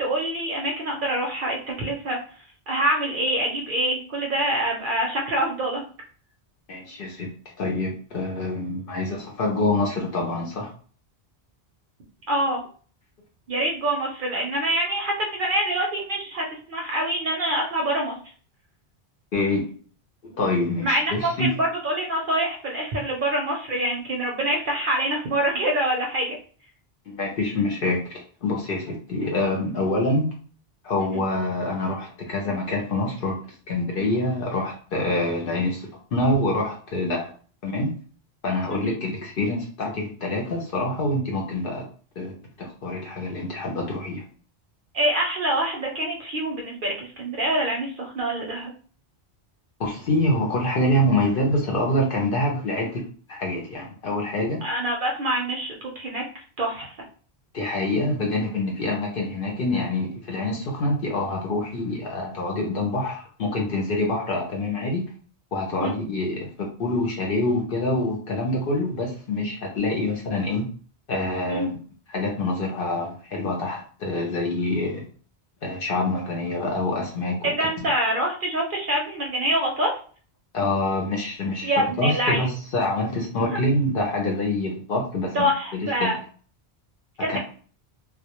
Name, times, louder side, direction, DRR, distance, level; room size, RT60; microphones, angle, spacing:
voice 1, 0.0-2.2 2.7-5.8 12.3-12.6 13.5-18.1 20.8-26.4 31.0-31.2 38.7-38.9 44.9-48.7 54.6-56.2 56.6-56.9 65.8-65.9 71.5-71.7 77.4-79.9 81.6-82.5 83.5-83.6 85.3-86.2 87.2-87.4, right 1 dB, 60° right, 0 dB, 0.6 m, -25 dB
voice 2, 6.7-7.3 7.6-10.7 19.3-19.6 20.2-21.5 27.1-30.3 30.8-33.4 33.7-37.3 37.6-37.9 38.4-41.8 42.2-44.2 49.8-54.6 57.5-65.0 65.5-70.6 71.1-71.8 72.1-75.0 75.6-77.5 77.8-77.9 80.5-85.5 85.7-86.1 87.3-87.4, left 2 dB, 60° left, 0 dB, 0.7 m, -26 dB
2.1 x 2.1 x 2.8 m, 0.42 s
omnidirectional pair, 1.1 m